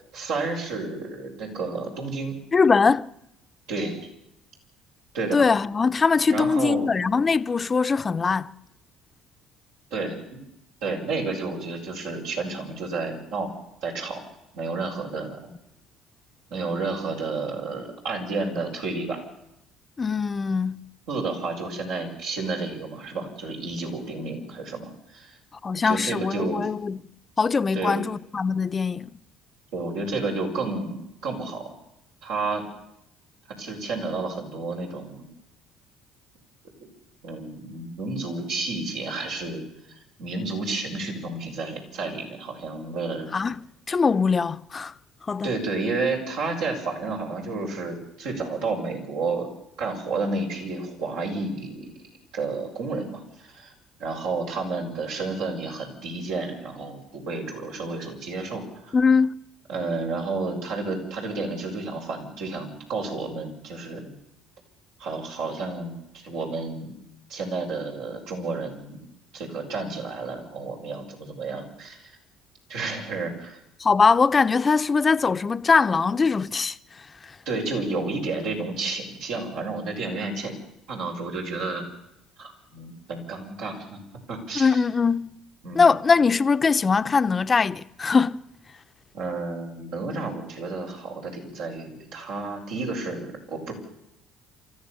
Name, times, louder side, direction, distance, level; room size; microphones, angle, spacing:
voice 1, 0.1-2.4 3.7-4.1 5.1-5.4 6.3-6.9 9.9-10.4 10.8-13.5 13.8-14.2 14.5-15.4 16.5-19.2 21.1-25.4 25.8-26.7 27.7-28.0 29.7-31.7 32.2-32.7 33.5-35.3 36.8-36.9 37.2-39.6 40.2-43.3 45.4-49.5 49.8-51.9 52.3-53.7 54.0-59.0 59.7-64.1 65.0-66.9 67.3-69.0 69.3-72.2 72.7-73.6 77.4-80.6 80.9-81.8 82.4-84.0 84.3-84.8 85.6-85.9 89.1-93.7, right 3 dB, 80° right, 6.4 m, -31 dB
voice 2, 2.5-3.1 5.3-8.5 20.0-20.8 25.6-27.0 27.4-29.1 43.3-43.6 43.9-44.9 45.3-45.5 58.9-59.3 73.8-77.4 84.5-85.4 85.7-88.5, left 5 dB, 30° left, 0.8 m, -22 dB
27.5 x 14.0 x 7.1 m
supercardioid pair, 70°, 0 cm